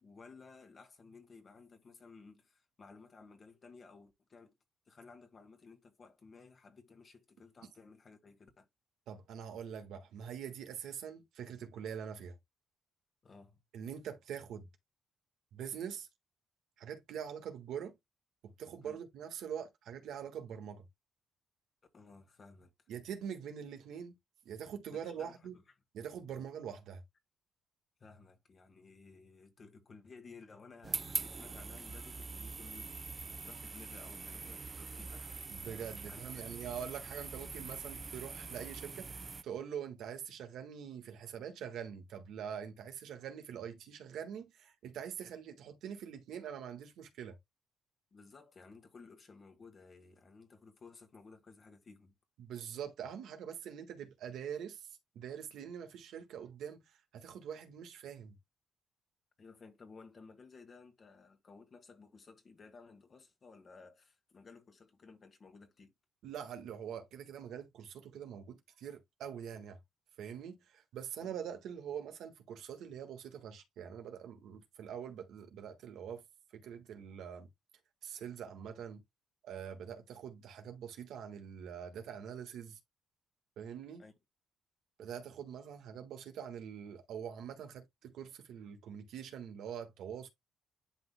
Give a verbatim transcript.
ولا الأحسن إن أنت يبقى عندك مثلا معلومات عن مجالات تانية، أو تعمل تخلي عندك معلومات إن أنت في وقت ما حبيت تعمل شيفت كارير تعرف تعمل حاجة زي كده؟ طب انا هقول لك بقى، ما هي دي اساسا فكره الكليه اللي انا فيها، اه. ان انت بتاخد بيزنس، حاجات ليها علاقه بالجوره، وبتاخد برضه في نفس الوقت حاجات ليها علاقه ببرمجه. اه فاهمك. يا تدمج بين الاتنين، يا تاخد تجاره لوحده، يا تاخد برمجه لوحدها. فاهمك يعني. ت- الكلية دي لو أنا كنت سمعت عنها من بدري كنت ممكن تروح دماغي أول حاجة كده أفكر فيها. بجد يعني فاهم يعني. هقول لك حاجه، انت ممكن مثلا تروح لاي شركه تقول له انت عايز تشغلني في الحسابات شغلني، طب لا انت عايز تشغلني في الاي تي شغلني، انت عايز تخلي تحطني في الاتنين، انا ما عنديش مشكله. بالظبط، يعني أنت كل الأوبشن موجودة، يعني أنت كل فرصك موجودة في كذا حاجة فيهم. بالظبط، اهم حاجه بس ان انت تبقى دارس دارس، لان ما فيش شركه قدام هتاخد واحد مش فاهم. أيوة فاهم. طب هو أنت مجال زي ده أنت كونت نفسك بكورسات فيه بعيد عن الدراسة، ولا مجال الكورسات وكده ما كانش موجودة كتير؟ لا اللي هو كده كده مجال الكورسات وكده موجود كتير قوي يعني, يعني فاهمني. بس انا بدات اللي هو مثلا في كورسات اللي هي بسيطه فشخ يعني. انا بدأ في الاول بد- بدات اللي هو في فكره ال- السيلز عامه. آه، بدات اخد حاجات بسيطه عن الداتا اناليسيز، فاهمني. أيوة. بدات اخد مثلا حاجات بسيطه عن ال... او عامه خدت كورس في الكوميونيكيشن اللي هو التواصل.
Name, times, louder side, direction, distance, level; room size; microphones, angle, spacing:
voice 1, 0.0-4.5 4.9-8.7 13.2-13.6 18.8-19.0 21.9-22.7 24.9-25.6 26.3-26.4 28.0-35.7 36.1-36.4 37.0-37.1 48.1-52.1 59.4-65.9 71.2-71.3 84.0-84.1, left 4 dB, 40° left, 1.8 m, -56 dB
voice 2, 9.1-12.4 13.7-14.7 15.5-16.1 16.8-18.0 18.4-20.8 22.9-24.1 24.4-25.5 25.9-27.0 35.5-47.4 52.4-54.9 55.1-58.3 66.2-69.8 70.2-76.2 76.5-77.5 78.0-79.0 79.4-82.8 83.6-84.0 85.0-90.3, right 8 dB, 80° right, 1.5 m, -44 dB
sound 1, 30.8-39.4, right 4 dB, 35° right, 0.4 m, -43 dB
11.0 x 3.9 x 2.2 m
cardioid pair, 90°, 0 cm